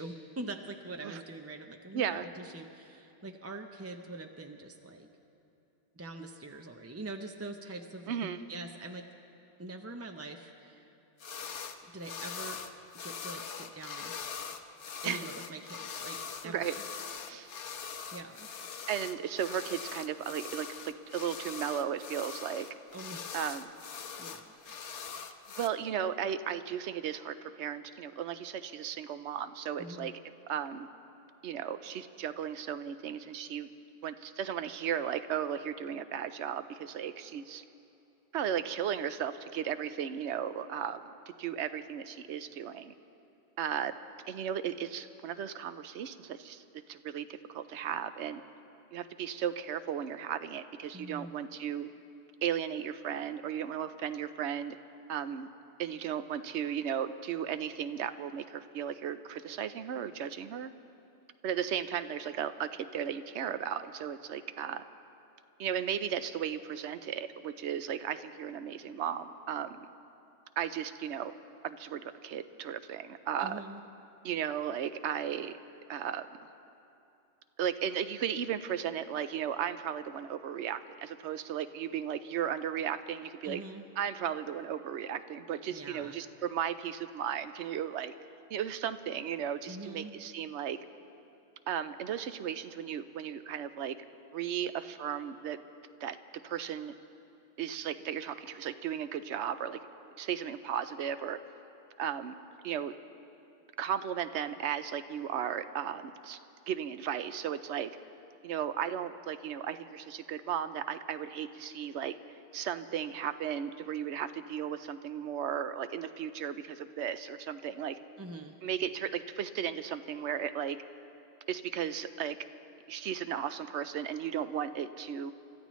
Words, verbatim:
That's, like, what I was doing, right? I'm like, "I'm gonna Yeah. grab tissue." Like, our kids would have been just, like, down the stairs already, you know, just those types of Mhm. yes, I'm like, never in my life did I ever get to, like, sit down anywhere with my kids, like, Right. ever. Yeah. And so her kid's kind of, uh, like like like, a little too mellow, it feels like. Oh, Um yeah. Well, you know, I I do think it is hard for parents, you know, and like you said, she's a single mom, so it's Mhm. like if, um, you know, she's juggling so many things and she wants doesn't wanna hear like, "Oh, like, you're doing a bad job," because, like, she's probably, like, killing herself to get everything, you know, um, to do everything that she is doing. Uh, and, you know, it it's one of those conversations that's just it's really difficult to have, and you have to be so careful when you're having it because you don't Mhm. want to alienate your friend or you don't wanna offend your friend, um, and you don't want to, you know, do anything that will make her feel like you're criticizing her or judging her. But at the same time, there's, like, a a kid there that you care about, and so it's like, uh, you know, and maybe that's the way you present it, which is, like, "I think you're an amazing mom. Um, I just, you know, I'm just worried about the kid," sort of thing. Uh, Mhm. you know, like, I, um like, and you could even present it like, you know, "I'm probably the one overreacting," as opposed to, like, you being like, "You're underreacting." You could be like, Mhm. "I'm probably the one overreacting, but just, you know, Yeah. just for my peace of mind, can you, like" you know, something, you know, just to make Mhm. it seem like, um, in those situations when you when you kind of, like, reaffirm that that the person is, like that you're talking to is, like, doing a good job or, like, say something positive or, um, you know, compliment them as, like, you are, um, s giving advice. So it's like, you know, "I don't like, you know, I think you're such a good mom that I I would hate to see, like, something happen to where you would have to deal with something more, like, in the future because of this," or something. Like, Mhm. make it tur like, twist it into something where it, like, it's because, like, she's an awesome person and you don't want it to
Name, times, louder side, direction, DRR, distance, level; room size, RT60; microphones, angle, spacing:
voice 1, 0.0-5.1 6.0-9.1 9.6-10.9 11.8-12.6 13.0-14.1 15.0-16.7 18.1-18.5 22.9-23.6 24.2-25.0 29.8-30.1 50.9-51.3 73.4-73.8 83.4-83.9 85.7-86.2 89.7-90.1 118.2-118.6, right 2 dB, 25° right, 4 dB, 0.3 m, -44 dB
voice 2, 1.9-2.2 8.1-8.4 15.0-15.3 16.4-16.7 17.3-17.5 18.9-22.7 23.3-23.6 25.6-30.1 30.5-30.9 31.4-33.7 34.0-37.6 38.3-41.1 41.4-42.9 43.6-43.9 44.3-46.6 46.9-48.4 48.9-51.9 52.4-54.8 55.1-55.5 55.8-60.7 61.4-64.8 65.6-69.9 70.6-71.3 71.6-73.6 74.2-75.6 75.9-76.3 77.6-83.6 84.0-88.1 88.5-90.8 91.7-94.0 94.3-95.6 96.0-96.2 96.4-96.9 97.6-99.8 100.2-101.4 102.0-102.4 102.6-103.0 103.8-106.4 106.7-107.9 108.4-112.2 112.5-118.0 118.6-120.8 121.5-122.4 122.9-125.3, right 9 dB, 75° right, 12 dB, 0.9 m, -35 dB
sound 1, 11.2-11.8 12.0-25.7, left 6 dB, 80° left, 1.1 m, -42 dB
30.0 x 13.5 x 3.1 m, 2.8 s
omnidirectional pair, 1.2 m